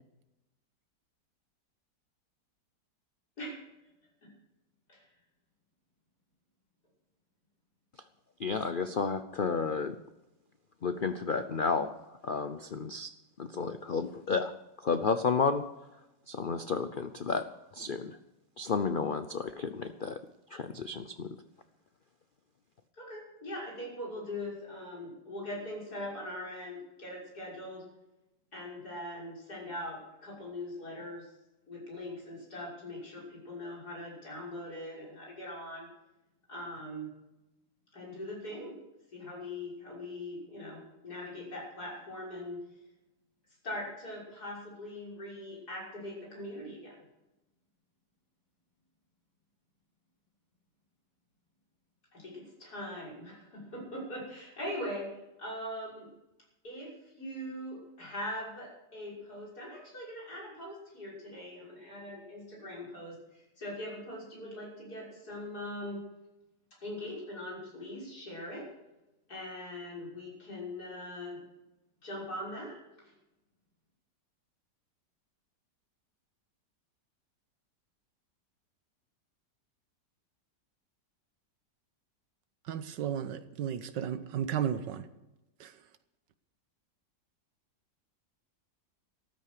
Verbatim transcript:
Yeah, I guess I'll have to look into that now, um, since it's only Club, uh, Clubhouse I'm on, so I'm going to start looking into that soon. Just let me know when so I could make that transition smooth. Okay, yeah, I think what we'll do is um, we'll get things set up on our end, get it scheduled, and then send out a couple newsletters with links and stuff to make sure people know how to download it and how to get on, um, and do the thing. See how we how we you know navigate that platform and start to possibly reactivate the community again. I think it's time. Anyway, um, if you have a post, I'm actually going to add a post here today. I'm going to add an Instagram post. So if you have a post you would like to get some um, engagement on, please share it and we can uh, jump on that. I'm slow on the links, but I'm I'm coming with one.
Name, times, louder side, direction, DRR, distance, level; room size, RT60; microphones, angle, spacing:
voice 1, 8.4-10.0 10.8-13.1 13.4-14.5 14.8-15.6 16.3-17.5 17.7-18.2 18.6-20.2 20.5-21.4, left 5 dB, 85° left, 10 dB, 0.4 m, -32 dB
voice 2, 23.0-27.9 28.5-31.3 31.7-35.9 36.5-37.1 37.9-38.8 39.1-42.6 43.6-47.0 52.1-55.1 55.4-56.1 56.6-66.0 66.8-68.7 69.3-71.4 72.0-72.8 73.0-73.1, left 1 dB, 60° left, -4 dB, 6.6 m, -41 dB
voice 3, 82.7-85.1 85.6-85.7, right 9 dB, 80° right, 11 dB, 1.6 m, -34 dB
13.5 x 13.0 x 6.7 m, 0.96 s
omnidirectional pair, 1.9 m